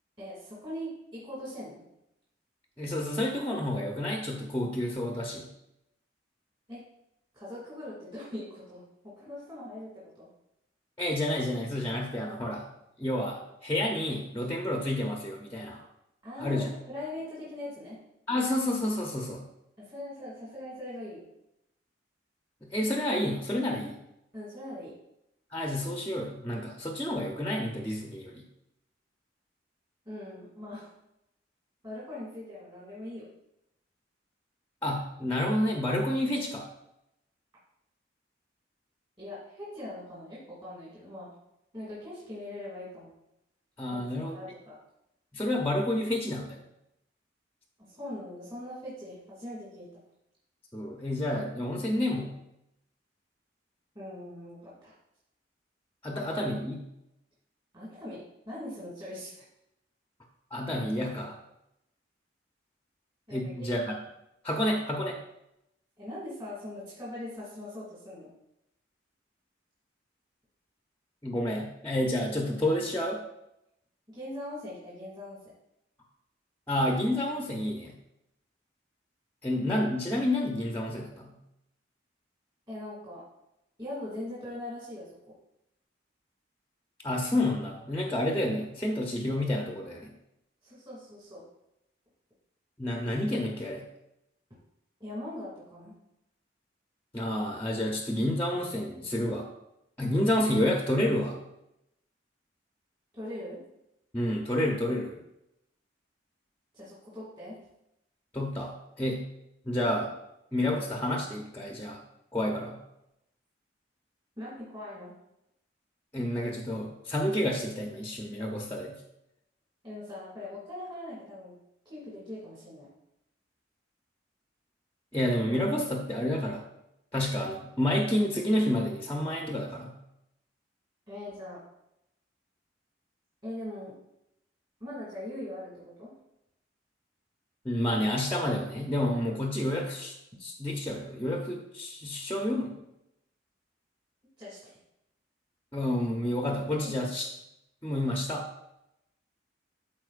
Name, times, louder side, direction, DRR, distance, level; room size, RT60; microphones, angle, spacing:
voice 1, 0.2-1.8 6.7-6.8 7.3-10.3 16.2-18.0 19.8-21.3 24.3-24.9 30.1-30.9 31.8-33.3 39.2-41.3 41.7-43.1 43.9-44.0 44.3-44.8 47.8-49.9 53.9-54.9 56.1-56.2 57.7-59.4 63.3-63.7 66.0-68.3 74.1-75.4 82.7-83.2 83.8-85.1 90.6-91.4 95.0-95.9 103.1-103.6 106.7-107.6 114.4-115.1 119.8-121.5 121.8-122.9 131.1-131.6 133.4-134.0 134.8-136.1 144.4-144.8 146.8-147.1, left 1 dB, 25° right, -7 dB, 2.2 m, -41 dB
voice 2, 2.8-5.5 11.0-12.7 13.0-15.8 16.4-16.7 18.3-19.4 22.6-24.0 25.5-28.4 34.8-36.6 43.8-44.4 45.3-46.6 50.7-52.4 56.0-56.8 60.5-61.4 63.3-64.0 64.4-65.2 71.2-73.2 76.7-77.9 79.4-81.4 87.0-90.1 92.8-93.8 97.1-99.5 100.0-101.4 104.1-105.2 108.3-109.3 109.7-110.1 110.5-112.0 112.3-112.8 116.1-119.0 125.1-126.6 127.1-130.0 137.6-140.1 140.4-142.8 145.7-147.3 147.8-148.5, left 1 dB, 10° left, 1 dB, 0.7 m, -29 dB
13.0 x 4.3 x 2.5 m, 0.83 s
head